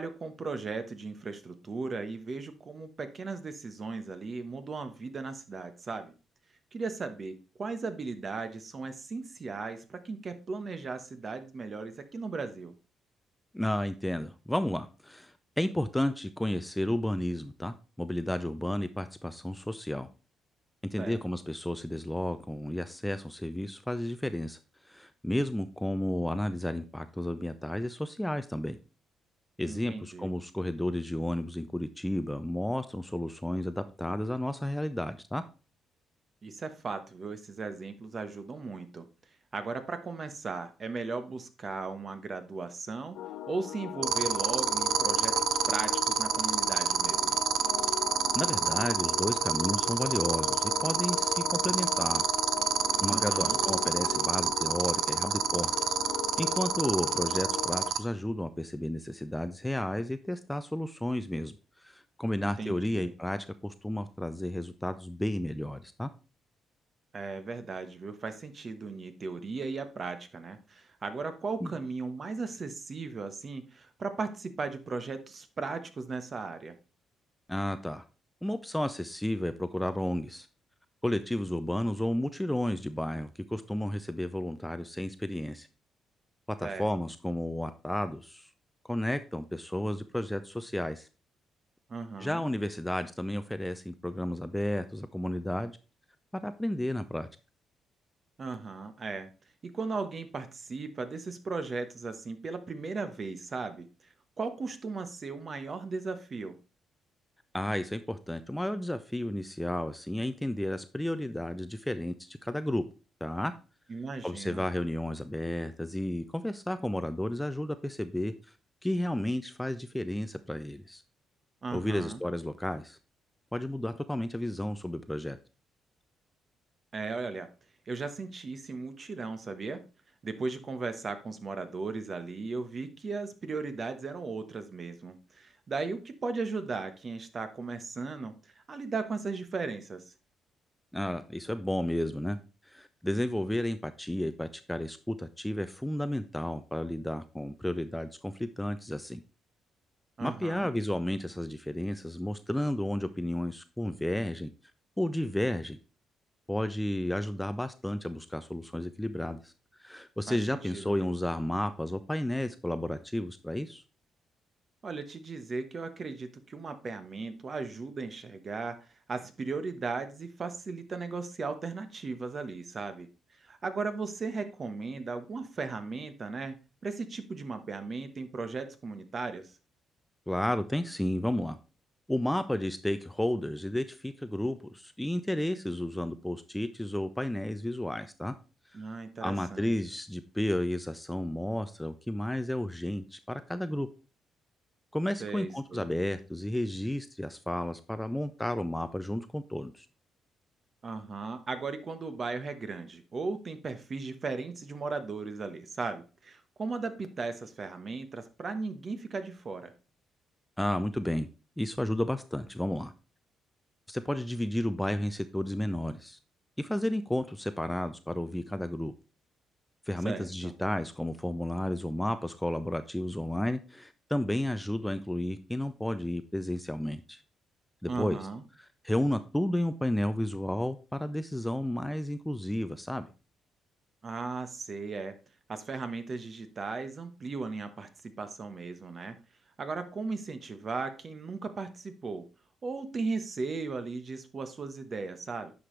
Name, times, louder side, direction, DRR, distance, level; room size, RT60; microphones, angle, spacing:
voice 1, 0.0-6.1 6.7-12.7 21.0-21.2 29.6-30.3 36.4-39.1 39.5-47.4 53.1-53.6 62.4-63.1 67.1-76.7 86.6-86.8 91.9-92.4 98.4-99.3 99.7-103.9 104.4-106.6 113.9-114.6 121.6-122.2 126.9-127.5 127.9-129.8 130.2-140.0 150.2-150.7 160.3-161.1 164.8-173.1 173.4-176.5 176.8-179.5 188.7-189.7 195.2-195.9 200.8-209.7 220.0-220.5 227.9-228.4 234.0-235.1 235.5-237.9 238.2-239.2 239.6-242.3 242.6-245.5, right 4 dB, 40° right, 9 dB, 1.1 m, -37 dB
voice 2, 13.5-20.1 20.9-24.6 24.9-28.8 29.6-35.4 48.3-52.3 53.0-56.0 56.4-61.5 61.8-66.1 71.6-71.7 77.5-78.0 78.4-80.5 81.0-85.7 86.5-88.5 88.9-91.1 92.2-95.7 96.3-97.3 107.5-112.8 113.2-113.5 114.2-118.3 118.8-121.0 121.7-123.0 123.5-125.4 140.9-142.4 142.7-149.2 150.2-154.5 155.0-155.8 156.5-159.5 159.8-163.8 180.3-181.6 182.1-188.3 189.2-193.9 194.9-199.9 210.6-211.3 211.6-212.9 213.9-216.2 216.6-218.9 219.9-227.2 227.8-228.2 228.8-233.1, left 1 dB, 5° left, 11 dB, 0.5 m, -32 dB
sound 1, 43.1-57.9, left 13 dB, 85° left, 0.4 m, -38 dB
sound 2, 44.0-58.0, right 9 dB, 75° right, 0.6 m, -27 dB
9.6 x 5.1 x 3.2 m, 0.32 s
cardioid pair, 90°, 0 cm